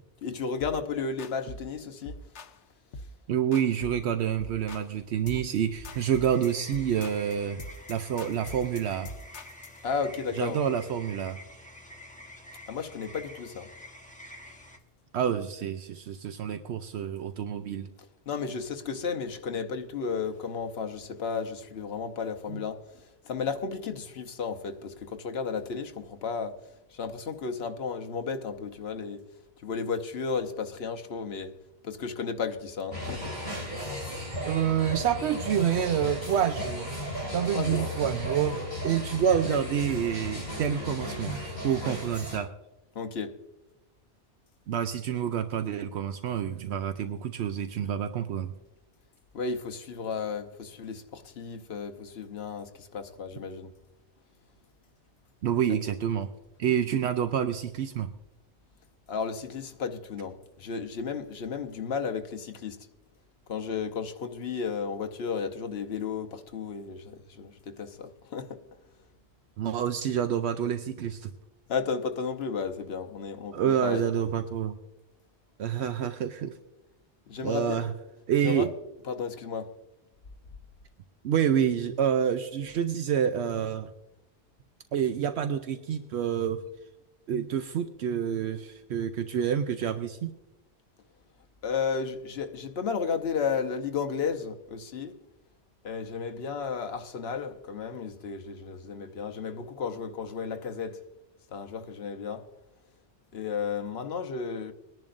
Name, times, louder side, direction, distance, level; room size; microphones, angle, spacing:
voice 1, 0.2-2.2 9.8-10.6 12.7-13.7 18.3-26.6 26.9-29.2 29.6-33.3 37.5-37.9 42.9-43.4 49.3-53.7 55.7-55.8 59.1-62.9 63.5-68.6 71.7-74.0 77.3-77.8 78.4-78.7 79.0-79.7 91.6-95.2 95.8-101.0 101.5-102.4 103.3-104.7, left 5 dB, 65° left, 1.1 m, -33 dB
sound 1, 0.6-0.8 1.2-1.7 2.1-2.6 2.9-3.2 3.5-4.1 4.4-4.9 5.3-5.6 5.8-9.8, left 1 dB, 85° left, 1.0 m, -43 dB
voice 2, 3.3-7.6 7.9-9.1 10.4-11.4 15.1-17.9 22.5-22.6 34.5-37.0 37.3-41.4 41.6-42.5 44.7-48.5 55.4-56.3 56.6-58.1 69.6-71.3 73.5-74.8 75.6-76.6 77.4-77.9 78.3-78.7 81.2-83.9 84.9-86.6 87.3-90.3, right 9 dB, 75° right, 0.9 m, -28 dB
sound 2, 5.9-14.8, left 1 dB, 5° left, 1.1 m, -48 dB
street music, 32.9-42.4, equal, 45° left, 4.8 m, -35 dB
22.0 x 10.5 x 2.5 m
omnidirectional pair, 1.1 m